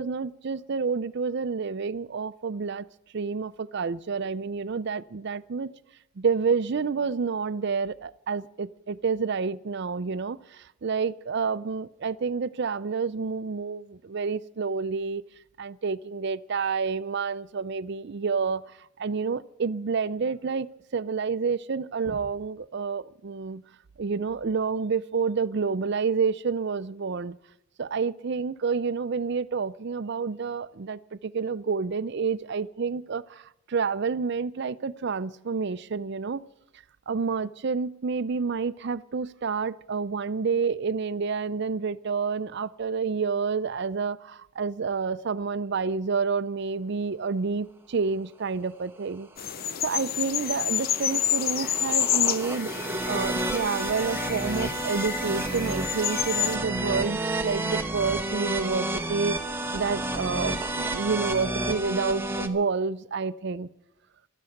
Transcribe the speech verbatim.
was not just the road, it was a living of a bloodstream of a culture. I mean, you know, that that much division was not there as it, it is right now, you know. Like um, I think the travelers move, moved very slowly and taking their time, months or maybe year, and you know it blended like civilization along uh, mm, you know long before the globalization was born. So I think uh, you know when we are talking about the that particular golden age, I think uh, travel meant like a transformation, you know. A merchant maybe might have to start uh, one day in India and then return after a years as a as uh, someone wiser or maybe a deep change kind of a thing. So I think that the Silk Route has made uh, travel a form of education. I think you know the world's like the first university that uh, university without walls. I think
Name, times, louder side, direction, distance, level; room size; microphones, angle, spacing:
voice 1, 0.0-2.9 3.1-5.7 6.2-15.2 15.6-20.7 20.9-23.6 24.0-27.4 27.8-36.4 37.1-49.3 49.8-52.7 53.1-59.4 59.7-63.7, right 5 dB, 55° right, 0.5 m, -29 dB
sound 1, 49.4-56.6, left 10 dB, 45° left, 0.5 m, -29 dB
sound 2, 49.4-62.5, right 2 dB, 10° right, 0.9 m, -31 dB
15.5 x 12.5 x 6.6 m
head